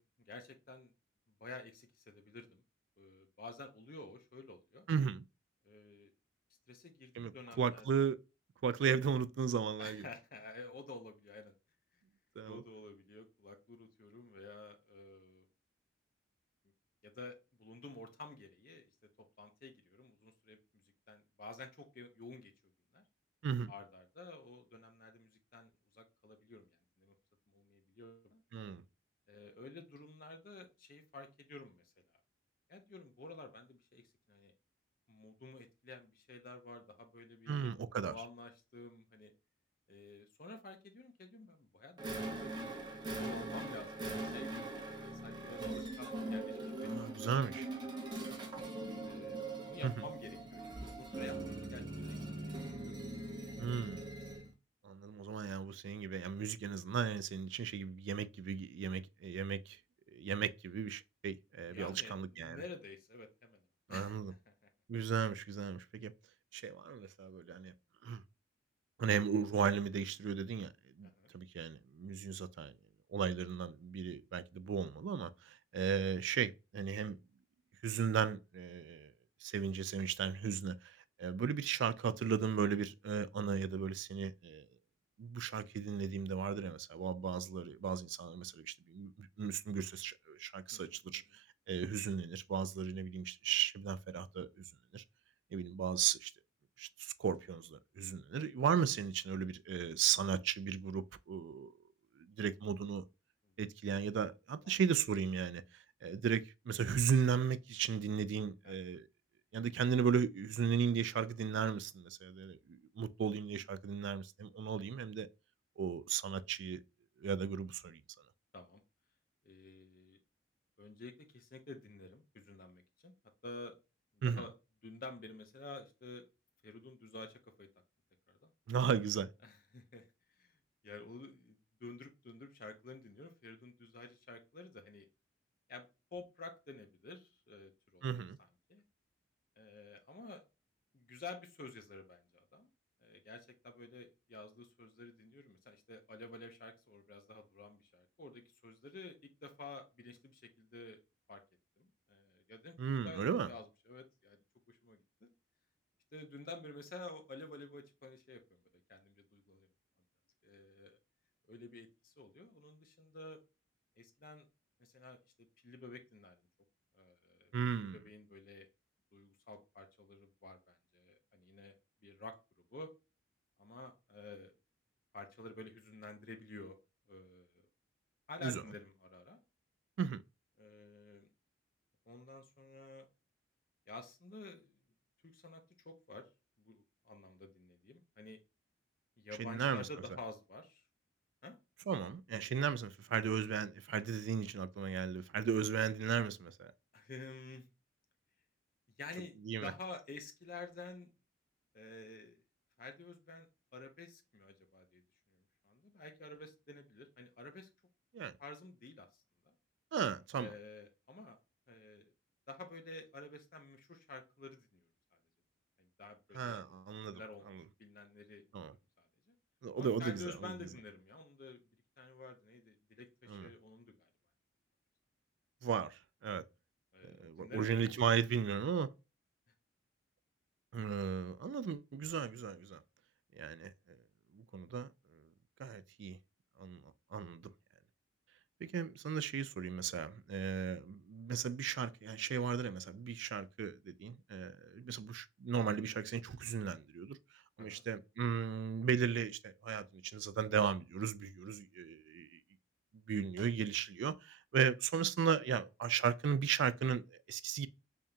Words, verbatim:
Gerçekten bayağı eksik hissedebilirdim. Iıı, bazen oluyor o, şöyle oluyor. Hı hı. Eee, strese Değil girdiğim mi? dönemlerde Kulaklığı kulaklığı evde unuttuğun zamanlar gibi. O da olabiliyor, aynen. O Tamam. da olabiliyor. Kulaklığı unutuyorum veya, ııı ya da bulunduğum ortam gereği, işte, toplantıya giriyorum. Uzun süre müzikten bazen çok yo yoğun geçiyor günler Hı hı. art arda. O dönemlerde müzikten uzak kalabiliyorum, yani, dinleme fırsatım olmayabiliyor da. Hımm. Eee, öyle durumlarda şeyi fark ediyorum mesela. Ya, diyorum, bu aralar bende bir şey eksik. Hani, modumu etkileyen bir şeyler var. Daha böyle bir Hımm, o kadar. olağanlaştım. Hani, eee, sonra fark ediyorum ki, ya, diyorum, ben bayağıdır yapmıyorum. Bunu yapmam lazım. Yani, şey gibi, eee, sanki biraz alışkanlık yerleşmiş benim A, vücuduma. güzelmiş. Eee, bunu Hı hı. yapmam gerekiyor gibi. Uzun süre yapmayınca gerçekten eksikliğini hissediyorum. Hımm. Anladım. O zaman, yani, bu senin gibi, yani, müzik en azından, yani, senin için şey gibi, yemek gibi, gi yemek, eee, yemek, eee, yemek gibi bir şey, eee, bir Yani, alışkanlık, yani. neredeyse evet, hemen hemen. Anladım. Güzelmiş, güzelmiş. Peki, şey var mı mesela böyle, hani, hani, hem ruh hâlimi değiştiriyor dedin ya, eee, Hı hı. tabii ki, yani, müziğin zaten olaylarından biri belki de bu olmalı ama, eee, şey, hani, hem hüzünden, eee, sevince, sevinçten hüzne, eee, böyle bir şarkı hatırladığın böyle bir, eee, anı ya da böyle seni, eee, bu şarkıyı dinlediğimde vardır ya mesela ba bazıları bazı insanlar mesela, işte, bir Mü Mü Müslüm Gürses şa Hı şarkısı hı. Hı açılır, hı. eee, hüzünlenir. Bazıları, ne bileyim, işte, Şebnem Ferah'ta hüzünlenir. Ne bileyim, bazısı, işte işte, Scorpions'da hüzünlenir. Var mı senin için öyle bir, eee, sanatçı, bir grup, uuu, direkt modunu etkileyen ya da hatta şeyi de sorayım, yani, eee, direkt mesela hüzünlenmek için dinlediğin, Evet. eee, ya da kendini böyle hüzünleneyim diye şarkı dinler misin mesela ya da mutlu olayım diye şarkı dinler misin? Hem onu alayım hem de o sanatçıyı ya da grubu sorayım sana. Tamam. Eee, öncelikle kesinlikle dinlerim hüzünlenmek için. Hatta Hı hı. daha dünden beri mesela, işte, Feridun Düzağaç'a kafayı taktım tekrardan. A, güzel. Yani, onu, eee, döndürüp döndürüp şarkılarını dinliyorum. Feridun Düzağaç'ın şarkıları da, hani, ya, pop rock denebilir, eee, tür Hı olarak hı. sanki. Eee, ama güzel bir söz yazarı bence adam. Eee, gerçekten, böyle, yazdığı sözleri dinliyorum. Mesela, işte, "Alev Alev" şarkısı var. O biraz daha duran bir şarkı. Oradaki sözleri ilk defa bilinçli bir şekilde fark ettim. Eee, ya, dedim, "Çok Hımm, güzel öyle mi? yazmış." Evet, yani, çok hoşuma gitti. İşte, dünden beri mesela o "Alev Alev'i" açıp, hani, şey yapıyorum, böyle, kendimce duygulanıyorum falan birazcık. Eee, öyle bir etkisi oluyor. Onun dışında eskiden mesela, işte, Pilli Bebek dinlerdim çok. Eee, Pilli Hımm. Bebek'in, böyle, duygusal parçaları var bence. Hani, yine bir rock grubu ama, eee, parçaları, böyle, hüzünlendirebiliyor. Eee, hâlâ Güzel. dinlerim ara ara. Hı hı. Eee, ondan sonra ya, aslında Türk sanatçı çok var bu anlamda dinlediğim. Hani, Şey dinler misin yabancılarda mesela? daha az var. Ha? Tamam. Ya, şey dinler misin? F Ferdi Özbeğen Ferdi dediğin için aklıma geldi. Ferdi Özbeğen dinler misin mesela? Hımm. Çok Yani, değil mi? daha eskilerden, eee, Ferdi Özbeğen arabesk mi acaba diye düşünüyorum şu anda. Belki arabesk denebilir. Hani, arabesk çok Yani. tarzım değil aslında. Ha, tamam. Eee, ama, eee, daha böyle arabeskten meşhur şarkıları dinliyorum sadece. Hani, daha böyle Ha, anladım, popüler olmuş, anladım. bilinenleri Tamam. dinliyorum sadece. O da Ama o da Ferdi güzel, o da Özbeğen de güzel. dinlerim ya. Onun da bir iki tane vardı. Neydi? Dilek Hımm. Taşı onundu galiba yanlış hatırlamıyorsam. Var, evet. Eee, Eee, bak dinlerim orijinali yani. kime ait bilmiyorum ama Iıı, anladım. Güzel, güzel, güzel. Yani, eee, bu konuda, ııı, gayet iyi anla anladım yani. Peki, sana da şeyi sorayım mesela. Eee, mesela bir şarkı, yani, şey vardır ya mesela bir şarkı dediğin, eee, mesela bu ş normalde bir şarkı seni çok hüzünlendiriyordur Hı ama, hı. işte, ımm, belirli, işte, hayatın içinde zaten devam ediyoruz, büyüyoruz, eee, büyünüyor, gelişiliyor ve sonrasında ya, a şarkının bir şarkının eskisi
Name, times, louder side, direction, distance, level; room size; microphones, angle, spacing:
voice 1, 0.3-0.9 1.4-2.6 3.0-4.9 5.6-6.1 6.7-7.9 9.8-11.5 12.5-15.5 17.0-18.9 19.4-20.6 21.1-22.5 22.9-23.0 23.7-27.1 27.5-28.4 29.3-32.0 32.7-34.5 35.1-37.7 38.1-39.3 39.9-47.5 48.0-48.3 49.0-52.9 61.6-63.6 63.9-64.2 64.5-64.6 71.0-71.3 90.7-91.4 104.6-104.8 108.6-108.8 118.5-118.8 119.4-120.2 120.8-123.1 123.4-123.8 124.3-124.5 124.8-126.3 126.6-127.7 128.3-128.5 129.4-130.1 130.4-130.5 130.8-135.1 135.7-138.2 138.7-138.8 139.6-140.4 140.9-142.7 143.0-151.0 151.3-151.4 151.8-152.8 153.0-154.4 154.7-155.3 156.1-158.6 158.9-159.7 160.4-161.0 161.5-163.4 164.0-164.5 164.8-165.2 165.6-166.5 166.9-167.5 167.8-168.7 169.1-171.7 172.0-172.4 172.7-172.9 173.6-174.5 175.1-176.8 177.1-177.7 178.3-179.4 180.6-181.3 182.1-183.1 183.9-184.7 185.2-186.3 186.6-188.4 189.2-190.8 191.4-191.6 196.9-197.7 199.0-199.3 199.6-201.1 201.7-202.4 202.8-203.5 203.7-205.0 205.3-205.4 205.6-207.7 208.4-209.1 209.4-209.5 210.4-211.4 211.7-212.1 212.5-215.2 215.8-216.7 217.1-217.5 217.8-218.4 219.0-219.4 219.8-221.6 222.0-224.1 226.9-228.0 231.0-231.1 247.6-247.8, left 3 dB, 45° left, 0.7 m, -51 dB
voice 2, 4.9-5.2 7.2-7.3 7.6-8.2 8.6-10.0 12.4-12.6 23.4-23.7 28.5-28.8 37.5-38.1 46.9-47.7 49.8-49.9 53.6-54.1 54.8-59.8 60.1-62.6 63.9-64.3 64.9-66.1 66.5-67.7 68.0-68.2 69.0-70.7 71.0-72.7 73.1-77.2 77.8-79.1 79.4-84.7 85.2-94.7 94.9-95.0 95.5-96.3 96.8-101.7 102.2-103.0 103.6-105.6 106.0-109.0 109.5-115.3 115.8-116.8 117.2-118.0 124.2-124.4 128.7-129.3 138.0-138.4 152.8-153.5 167.5-168.0 178.4-178.6 180.0-180.2 189.4-189.8 191.9-196.7 199.4-199.7 208.1-208.3 209.9-210.5 216.3-217.2 217.5-217.6 218.5-218.7 219.6-220.5 223.3-223.5 225.6-226.4 227.0-228.9 230.7-232.8 233.3-233.7 234.3-234.9 235.6-236.2 236.6-236.8 237.1-237.5 238.6-247.2 247.6-252.4 252.9-257.7, right 7 dB, 75° right, 0.3 m, -36 dB
sound 1, 42.0-54.5, right 2 dB, 25° right, 0.8 m, -42 dB
3.6 x 3.4 x 2.6 m
head